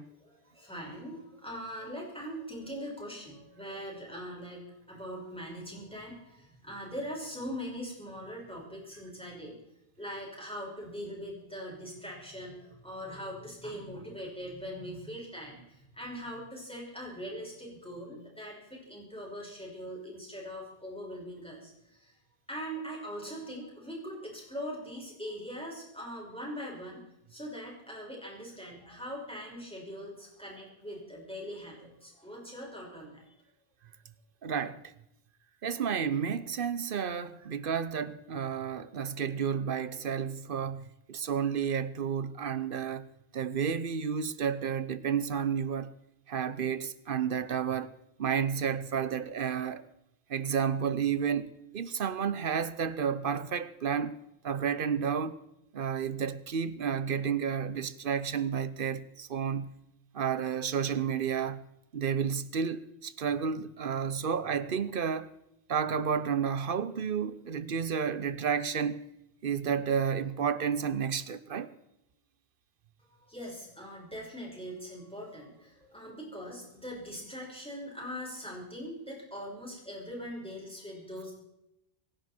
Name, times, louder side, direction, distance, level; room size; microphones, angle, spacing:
voice 1, 0.2-9.5 10.0-22.1 22.5-27.0 27.3-33.4 73.3-81.3, equal, 5° left, 5.8 m, -41 dB
voice 2, 34.4-34.8 35.6-43.1 43.3-45.9 46.3-47.9 48.2-49.8 50.3-55.4 55.7-59.7 60.1-61.7 61.9-65.3 65.7-69.1 69.4-71.7, right 7 dB, 55° right, 1.0 m, -31 dB
25.5 x 11.0 x 4.4 m
omnidirectional pair, 1.1 m